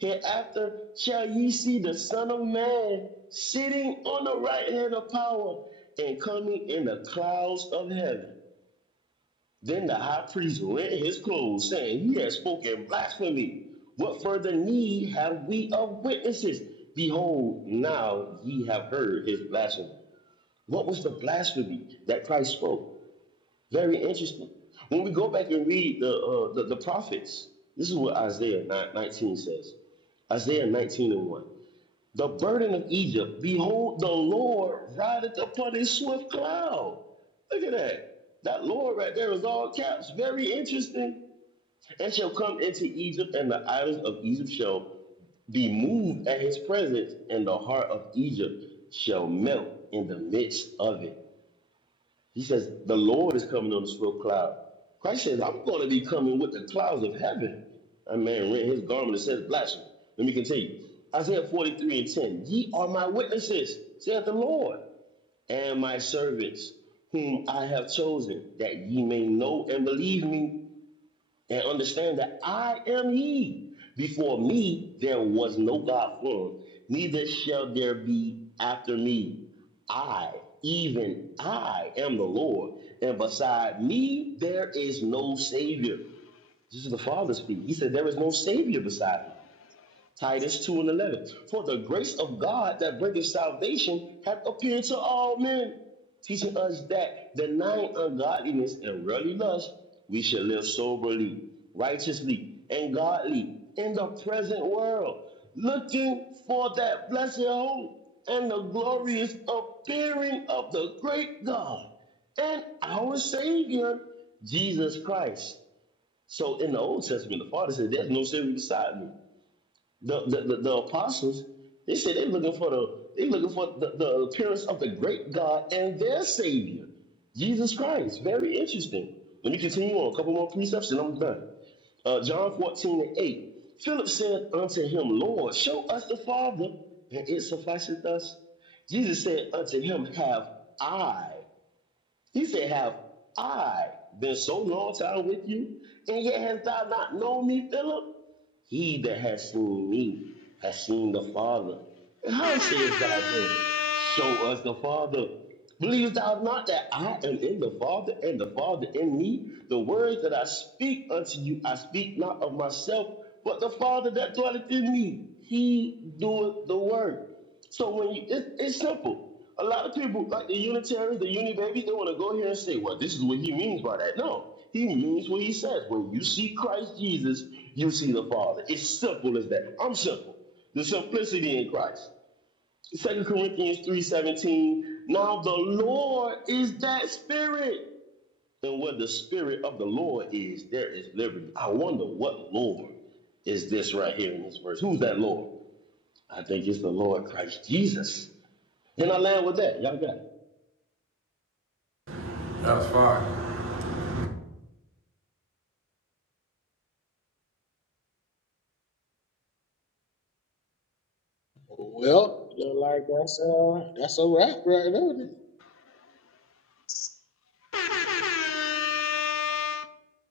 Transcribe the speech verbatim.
Hereafter shall ye see the Son of Man sitting on the right hand of power and coming in the clouds of heaven. Then the high priest rent his clothes, saying, He has spoken blasphemy. What further need have we of witnesses? Behold, now ye have heard his blasphemy. What was the blasphemy that Christ spoke? Very interesting. When we go back and read the, uh, the, the prophets, this is what Isaiah nineteen says. Isaiah nineteen and one. The burden of Egypt, behold, the Lord rideth upon a swift cloud. Look at that. That Lord right there is all caps. Very interesting. And shall come into Egypt, and the idols of Egypt shall be moved at his presence, and the heart of Egypt shall melt in the midst of it. He says, the Lord is coming on a swift cloud. Christ says, I'm going to be coming with the clouds of heaven. That man rent his garment and says blasphemy. Let me continue. Isaiah forty-three and ten. Ye are my witnesses, saith the Lord, and my servants, whom I have chosen, that ye may know and believe me, and understand that I am he. Before me there was no God formed, neither shall there be after me. I, even I, am the Lord, and beside me there is no Savior. This is the Father speaking. He said, there is no Savior beside me. Titus two and eleven. For the grace of God that bringeth salvation hath appeared to all men, teaching us that, denying ungodliness and worldly lust, we should live soberly, righteously, and godly in the present world, looking for that blessed hope and the glorious appearing of the great God and our Savior, Jesus Christ. So in the Old Testament, the Father said, there's no Savior beside me. The, the, the, the apostles, they said they're looking for the they're looking for the, the appearance of the great God and their Savior, Jesus Christ. Very interesting. Let me continue on a couple more precepts and I'm done. Uh, John fourteen and eight. Philip said unto him, Lord, show us the Father, and it sufficeth us. Jesus said unto him, Have I, he said, Have I been so long time with you, and yet hast thou not known me, Philip? He that has seen me has seen the Father. And how sayest thou then, Show us the Father? Believest thou not that I am in the Father, and the Father in me? The words that I speak unto you, I speak not of myself, but the Father that dwelleth in me, he doeth the work. So when you, it, it's simple. A lot of people, like the Unitarians, the uni babies, they want to go here and say, well, this is what he means by that. No, he means what he says. When you see Christ Jesus, you see the Father. It's simple as that. I'm simple. The simplicity in Christ. Second Corinthians three seventeen, now the Lord is that Spirit. And where the Spirit of the Lord is, there is liberty. I wonder what Lord is this right here in this verse. Who's that Lord? I think it's the Lord Christ Jesus. And I land with that. Y'all got it. That's fine. Well, look like that's uh that's a wrap right there.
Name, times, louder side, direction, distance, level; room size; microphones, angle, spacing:
voice 1, 0.0-3.0 3.3-5.6 6.0-8.3 9.6-13.5 14.0-16.6 17.0-19.9 20.7-21.8 22.1-22.8 23.7-24.5 24.8-27.5 27.8-29.7 30.3-31.4 32.1-36.9 37.5-38.0 38.4-41.2 42.0-44.8 45.5-48.5 48.9-49.7 49.9-51.1 52.4-54.5 55.0-57.6 58.1-59.8 60.2-60.7 61.1-63.8 64.0-64.8 65.5-66.7 67.1-70.5 71.5-73.5 73.8-76.5 76.9-79.3 79.9-82.7 83.0-86.0 86.7-89.3 90.2-95.7 96.2-99.7 100.1-101.3 101.7-102.4 102.7-103.5 103.8-105.1 105.5-106.2 106.5-107.9 108.3-111.9 112.4-114.0 114.4-115.5 116.3-119.1 120.0-121.4 121.9-122.9 123.2-126.9 127.3-129.1 129.4-131.4 132.0-133.4 133.8-136.7 137.1-138.3 138.9-140.4 140.8-141.4 142.3-143.0 143.3-145.7 146.1-148.0 148.7-150.2 150.6-151.8 152.2-153.5 153.9-155.3 155.8-163.1 163.4-165.2 165.5-167.2 167.7-169.2 169.6-174.4 174.7-180.2 180.7-182.1 182.9-187.8 188.6-192.9 193.5-195.4 196.3-198.3 199.0-200.2, right 2 dB, 25° right, 0.7 m, -28 dB
voice 2, 152.4-154.5 215.6-215.7 216.9-217.1 217.7-219.9, left 7 dB, 75° left, 0.9 m, -28 dB
voice 3, 202.1-204.3, right 2 dB, 70° right, 1.9 m, -26 dB
voice 4, 211.8-215.3, left 4 dB, 30° left, 0.4 m, -24 dB
12.0 x 4.9 x 8.4 m
head